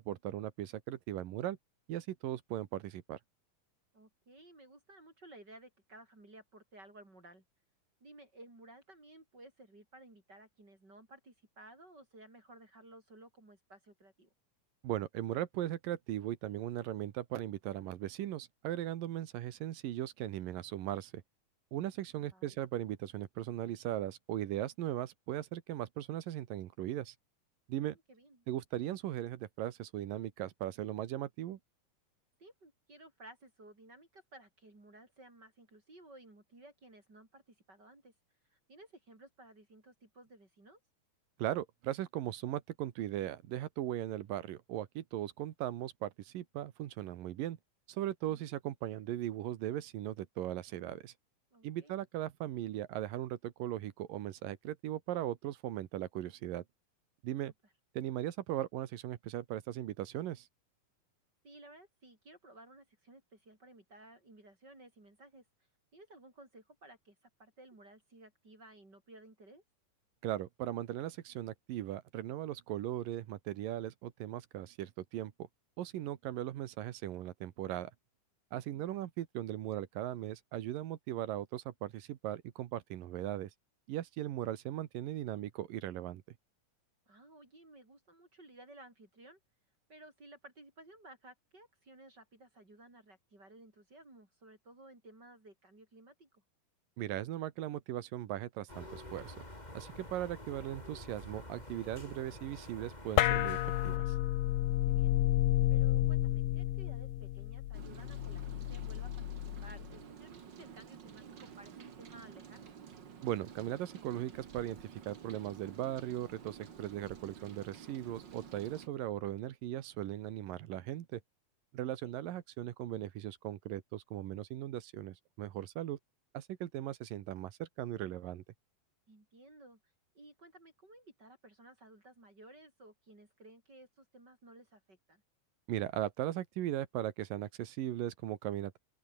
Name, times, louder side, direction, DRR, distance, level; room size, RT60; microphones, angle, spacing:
voice 1, 0.0-1.6 1.9-3.2 14.8-21.2 21.7-27.1 27.7-28.0 28.5-31.6 41.4-47.6 47.9-51.1 51.6-56.6 57.2-57.5 58.0-60.5 70.2-75.3 75.8-77.9 78.5-83.5 83.9-86.2 97.0-99.4 99.7-103.6 103.8-104.2 113.2-121.2 121.7-126.0 126.3-128.4 135.7-138.8, right 13 dB, 75° right, 2.9 m, -38 dB
voice 2, 3.9-7.4 8.0-14.3 22.2-22.6 27.9-28.5 32.4-38.1 38.5-40.8 48.3-48.5 51.5-52.0 57.4-57.5 61.4-65.4 65.9-69.6 78.7-79.1 87.1-89.4 89.9-96.4 104.7-105.2 105.7-112.7 121.8-122.2 129.1-129.8 130.1-135.2, right 1 dB, 30° right, 6.1 m, -57 dB
sound 1, 98.7-104.0, left 1 dB, 10° left, 4.9 m, -49 dB
sound 2, 103.2-109.9, left 14 dB, 75° left, 2.6 m, -31 dB
Rain, 107.7-118.9, right 7 dB, 45° right, 1.7 m, -51 dB
open air
omnidirectional pair, 4.0 m